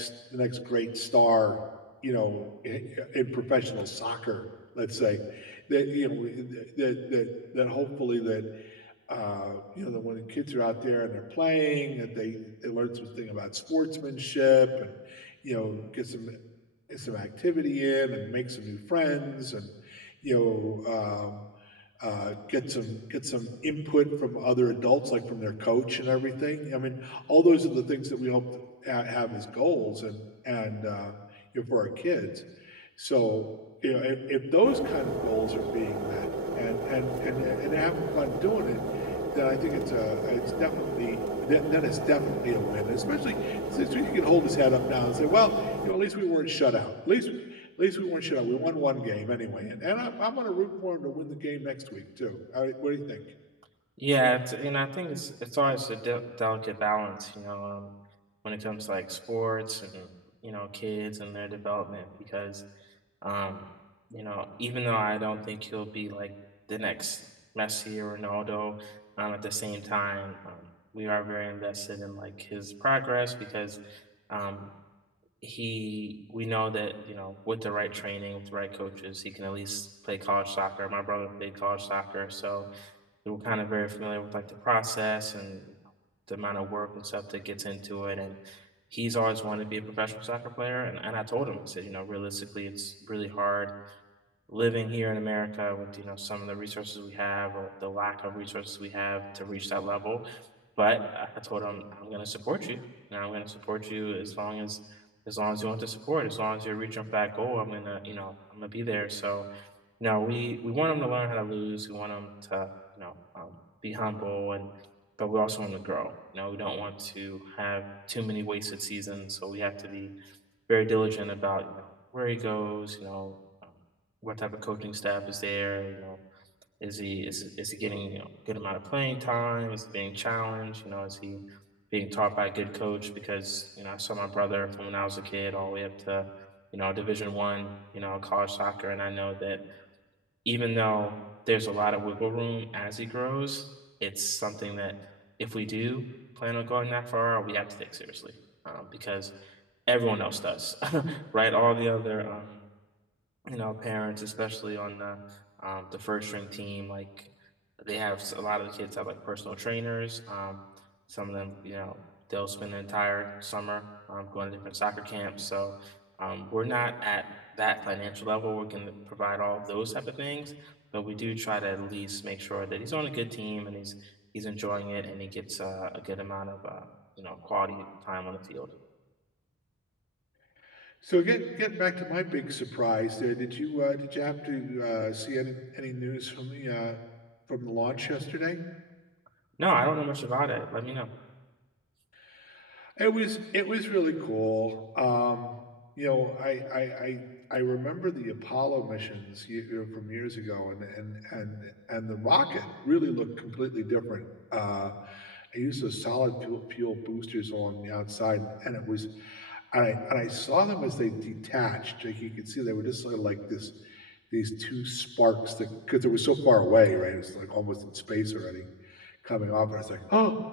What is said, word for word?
the next great star, you know, in, in professional soccer, let's say, that, you know, that, that, that hopefully that, uh, you know, that when the kids are out there and they're playing, that they, they learn something about sportsmanship and, you know, get some, get some activity in and make some new friends and, you know, um, Uh, get some get some input from other adults, like from their coach and everything. I mean, all those are the things that we hope to have as goals and and uh, you know, for our kids. So you know, if, if those kind of goals are being met and and and, and having fun doing it, then I think it's a it's definitely then it's definitely a win. Especially since you can hold his head up now and say, well, you know, at least we weren't shut out. At least. At least we weren't shut out. We won one game anyway, and, and I'm, I'm going to root for him to win the game next week too. All right, what do you think? Yeah, it's, and I think it's it's always a de- delicate balance, you know, um, when it comes to like sports and you know kids and their development, because um, you know even though I don't think he'll be like the next Messi or Ronaldo, um, at the same time um, we are very invested in like his progress because. Um, He, we know that, you know, with the right training, with the right coaches, he can at least play college soccer. My brother played college soccer, so we're kind of very familiar with like the process and the amount of work and stuff that gets into it. And he's always wanted to be a professional soccer player. And, and I told him, I said, you know, realistically, it's really hard living here in America with, you know, some of the resources we have or the lack of resources we have to reach that level. But I told him, I'm going to support you. And I'm going to support you as long as As long as you want to support, as long as you're reaching for that goal, I'm gonna, you know, I'm gonna be there. So, you know, we we want them to learn how to lose. We want them to, you know, um, be humble, and but we also want them to grow. You know, we don't want to have too many wasted seasons. So we have to be very diligent about, you know, where he goes. You know, um, what type of coaching staff is there. You know, is he is is he getting you know good amount of playing time? Is he being challenged? You know, is he being taught by a good coach? Because, you know, I saw my brother from when I was a kid all the way up to, you know, Division One, you know, college soccer. And I know that even though there's a lot of wiggle room as he grows, it's something that if we do plan on going that far, we have to take seriously um, because everyone else does, right? All the other, um, you know, parents, especially on the, um, the first string team, like they have a lot of the kids have like personal trainers. Um, Some of them, you know, they'll spend the entire summer um, going to different soccer camps. So um, we're not at that financial level. We can provide all of those type of things, but we do try to at least make sure that he's on a good team and he's he's enjoying it and he gets uh, a good amount of uh, you know quality time on the field. So get getting back to my big surprise there. Did you uh, did you have to uh, see any any news from the uh, from the launch yesterday? No, I don't know much about it. Let me know. It was it was really cool. Um, you know, I, I I I remember the Apollo missions you know, from years ago, and and and and the rocket really looked completely different. Uh, I used those solid fuel, fuel boosters along the outside, and it was, and I and I saw them as they detached. Like you could see, they were just sort of like this, these two sparks that because they were so far away, right? It was like almost in space already. Coming off, and I was like, oh,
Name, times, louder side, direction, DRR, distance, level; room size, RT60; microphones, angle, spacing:
voice 1, 0.0-1.6 2.0-4.4 4.7-7.3 7.5-16.4 16.9-21.4 22.0-28.4 28.8-31.2 31.5-32.3 32.7-33.4 33.8-36.3 36.5-53.2 180.7-187.0 187.5-188.6 192.3-195.5 196.0-197.2 197.5-204.2 204.5-218.6 218.9-220.3, left 1 dB, 45° left, -2 dB, 3.4 m, -29 dB
sound 1, 34.6-45.9, right 2 dB, 50° right, 1.4 m, -32 dB
voice 2, 54.0-57.9 58.4-60.1 60.4-62.6 63.2-63.7 64.1-66.3 66.7-67.2 67.5-70.7 70.9-74.0 74.3-74.7 75.4-82.9 83.3-85.7 86.3-88.6 88.9-93.9 94.5-100.4 100.8-102.8 103.1-104.8 105.3-109.7 110.0-112.7 113.0-113.6 113.8-114.7 115.2-120.4 120.7-123.7 124.2-126.2 126.8-131.6 131.9-136.3 136.7-139.8 140.5-141.1 141.5-143.7 144.0-144.9 145.4-146.0 146.4-148.3 148.6-149.6 149.9-152.6 153.4-157.1 157.8-160.6 161.1-162.0 162.3-163.8 164.1-167.2 167.5-176.9 177.2-178.7 189.6-191.1, right 2 dB, 30° right, -2 dB, 2.0 m, -32 dB
25.0 x 21.0 x 9.6 m, 1.2 s
head